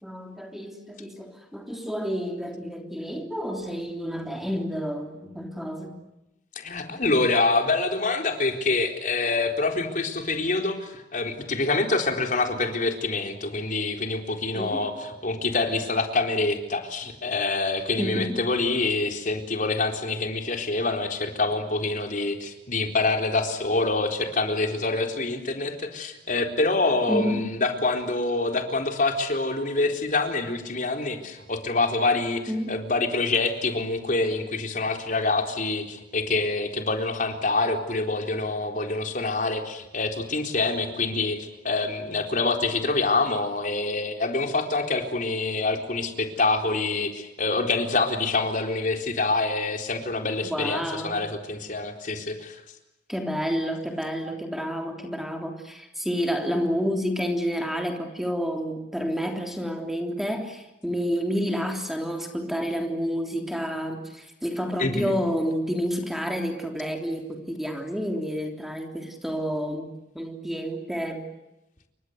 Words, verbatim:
Ah, capisco, capisco. Ma tu suoni per divertimento o sei in una band o qualcosa? Allora, bella domanda perché eh, proprio in questo periodo ehm, tipicamente ho sempre suonato per divertimento, quindi, quindi un pochino Mhm. un chitarrista da cameretta, eh, quindi mi mettevo lì, sentivo le canzoni che mi piacevano e cercavo un pochino di, di impararle da solo, cercando dei tutorial su internet, eh, però mh, Mhm. da quando, da quando faccio l'università negli ultimi anni ho trovato vari, eh, Mhm. vari progetti comunque in cui ci sono altri ragazzi e che, che vogliono cantare oppure vogliono, vogliono suonare eh, tutti insieme e quindi ehm, alcune volte ci troviamo e abbiamo fatto anche alcuni, alcuni spettacoli eh, organizzati diciamo dall'università, è sempre una bella esperienza suonare Wow. tutti insieme. Sì, sì. Che bello, che bello, che bravo, che bravo. Sì, la, la musica in generale, proprio per me personalmente, mi, mi rilassa, no? Ascoltare la musica mi fa Mhm. proprio dimenticare dei problemi quotidiani ed entrare in questo ambiente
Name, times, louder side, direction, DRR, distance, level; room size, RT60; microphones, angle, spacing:
voice 1, 0.0-6.0 14.5-14.9 18.0-18.4 27.1-27.5 32.5-32.7 50.5-51.2 53.1-71.3, equal, ahead, 3 dB, 3.4 m, -29 dB
voice 2, 6.6-32.4 32.7-52.6 64.8-65.2, left 3 dB, 50° left, 4 dB, 4.0 m, -26 dB
29.0 x 24.5 x 8.1 m, 0.95 s
head